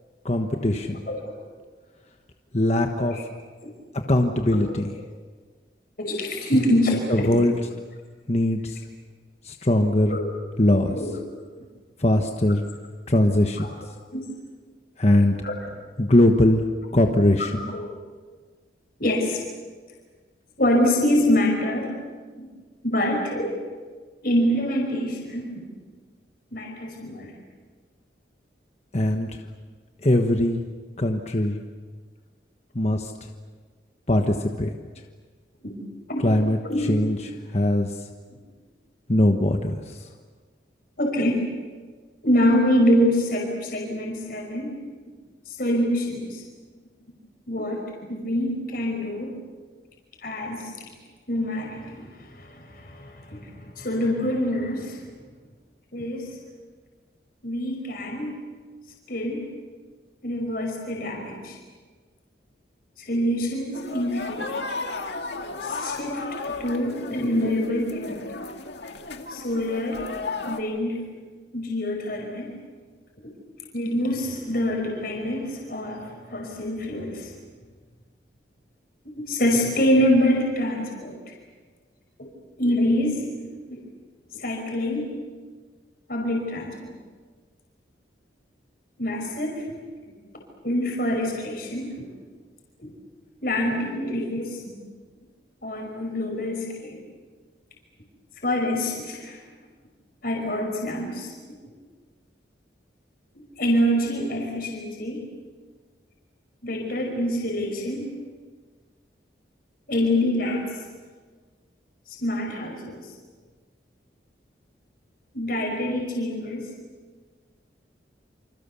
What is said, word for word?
competition, lack of accountability. The world needs stronger laws, faster transitions, and global cooperation. Yes, policies matter, but implementation matters more. And every country must participate. Climate change has no borders. Okay, now we do seg- segment seven solutions. What we can do as humanity. So, the good news is we can still reverse the damage. Solutions include shift to renewable energy, solar, wind, geothermal, reduce the dependence on fossil fuels, sustainable transport, E Vs, cycling, public transport, massive reforestation, planting trees on a global scale. Forests are Earth's lungs. Energy efficiency, better insulation, L E D lights, smart houses. Dietary changes,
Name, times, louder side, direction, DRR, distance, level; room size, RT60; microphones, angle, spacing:
voice 1, 0.2-1.0 2.5-3.2 3.9-5.0 7.1-7.5 8.3-8.8 9.4-10.2 10.6-11.0 12.0-12.7 13.1-13.7 15.0-15.4 16.0-16.6 16.9-17.5 28.9-29.4 30.0-30.6 31.0-31.6 32.7-33.1 34.1-34.7 36.2-36.6 36.9-37.2 37.5-38.1 39.1-40.1, left 1 dB, 35° left, 4 dB, 1.3 m, -21 dB
voice 2, 6.0-7.3 10.1-10.2 10.9-11.1 13.6-13.7 14.1-14.2 15.4-15.5 17.7-17.9 19.0-19.4 20.6-21.9 22.4-22.5 22.8-23.5 24.2-25.6 26.5-27.3 35.6-35.7 36.1-36.3 36.6-36.9 38.3-38.4 41.0-41.4 42.2-44.8 45.5-46.4 47.5-49.3 50.2-50.7 51.3-55.0 55.9-56.4 57.4-58.5 59.1-59.5 60.2-61.6 63.0-64.6 65.6-68.3 69.3-70.1 70.4-71.1 71.5-72.6 73.7-77.4 79.1-81.2 82.2-82.3 82.6-83.4 83.7-83.8 84.3-85.2 86.1-86.9 89.0-89.7 90.0-90.1 90.6-92.1 92.8-92.9 93.4-94.8 95.6-97.0 98.4-99.4 100.2-101.3 103.6-105.3 106.6-108.2 109.9-110.7 112.1-113.0 115.3-116.7, equal, 55° left, 0 dB, 5.4 m, -25 dB
sound 1, 63.7-70.6, left 3 dB, 70° left, 2.1 m, -34 dB
28.5 x 26.5 x 7.0 m, 1.5 s
head